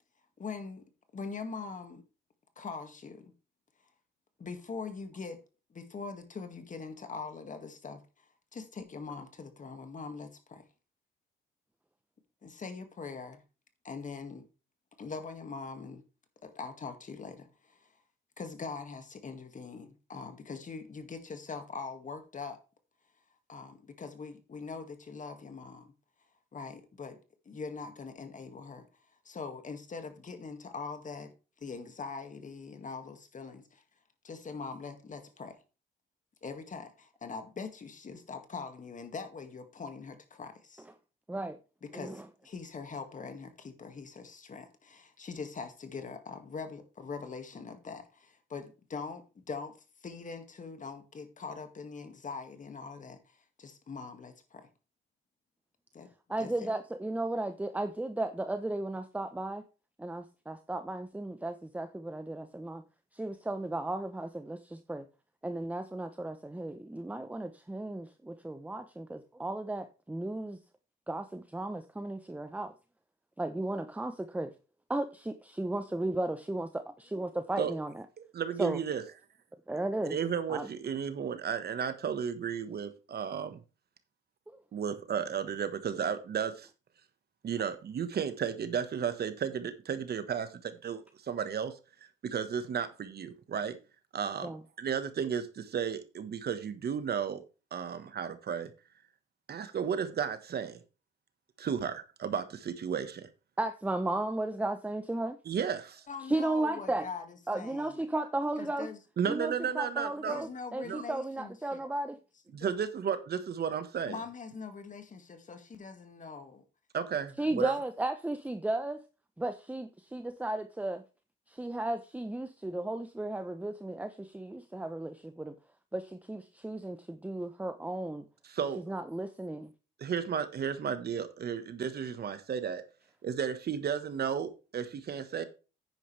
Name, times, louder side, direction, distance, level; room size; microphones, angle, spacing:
voice 1, 0.4-0.8 1.1-2.0 2.6-3.3 4.4-5.4 5.7-10.6 12.4-13.4 13.8-14.4 15.0-16.0 16.4-17.9 18.4-22.6 23.5-25.9 26.5-27.2 27.5-28.9 29.2-33.8 34.2-35.6 36.4-40.8 41.8-54.7 55.9-56.1 56.4-56.7 106.1-108.1 108.6-109.0 110.3-111.9 114.1-116.6, left 4 dB, 40° left, 2.0 m, -42 dB
voice 2, 56.3-59.6 60.0-62.8 63.1-65.1 65.4-70.6 71.1-72.7 73.4-74.5 74.9-78.0 78.6-78.8 79.7-80.2 80.5-80.7 84.5-84.6 94.4-94.6 103.6-105.4 106.3-107.1 107.5-108.9 109.3-112.2 117.4-119.0 119.4-121.0 121.5-125.5 125.9-128.2 128.9-129.7, right 2 dB, 5° right, 0.8 m, -35 dB
voice 3, 78.3-79.0 80.0-83.6 84.7-86.7 87.4-91.7 92.2-93.8 94.1-97.4 97.7-98.7 99.5-100.8 101.6-103.3 105.4-106.0 109.2-110.5 110.8-111.0 112.5-114.2 116.9-117.7 128.4-128.8 130.0-132.8 133.2-135.4, right 7 dB, 55° right, 1.3 m, -33 dB
9.8 x 9.4 x 3.3 m
cardioid pair, 90°, 20 cm